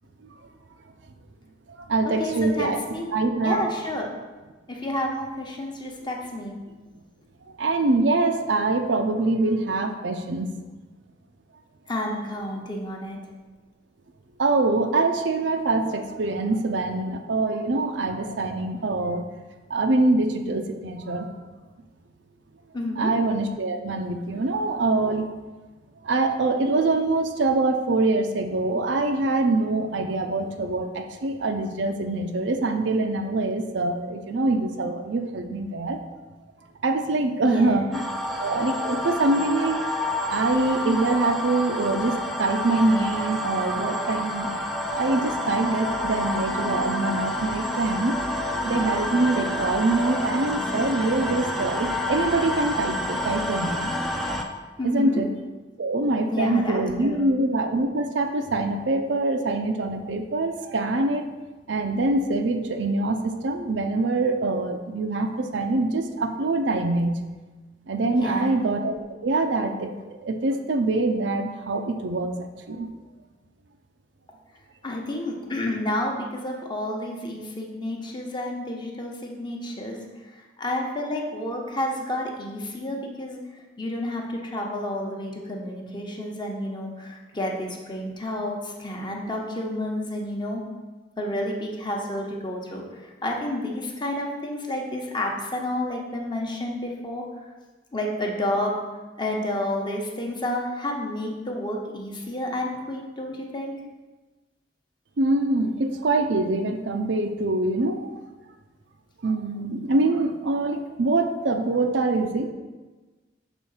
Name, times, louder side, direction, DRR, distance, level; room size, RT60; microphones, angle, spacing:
voice 1, 1.7-2.8 3.1-3.7 7.4-10.5 14.4-19.2 19.7-21.4 23.0-25.3 26.0-36.0 36.8-38.1 38.4-39.9 40.3-44.5 44.9-48.2 48.6-53.9 54.8-55.3 55.8-61.2 61.7-67.2 67.9-72.9 105.2-108.1 109.2-112.5, right 2 dB, 75° right, 6 dB, 0.6 m, -24 dB
voice 2, 2.2-3.1 3.4-4.1 4.7-6.5 11.9-13.2 22.7-23.1 37.4-37.8 54.8-55.2 56.3-57.3 68.1-68.6 74.8-83.4 83.8-90.6 91.2-97.2 97.9-98.8 99.2-103.7, left 1 dB, 25° left, 0 dB, 0.9 m, -30 dB
sound 1, 37.9-54.4, left 1 dB, ahead, 0.4 m, -29 dB
6.2 x 3.7 x 5.5 m, 1.2 s
head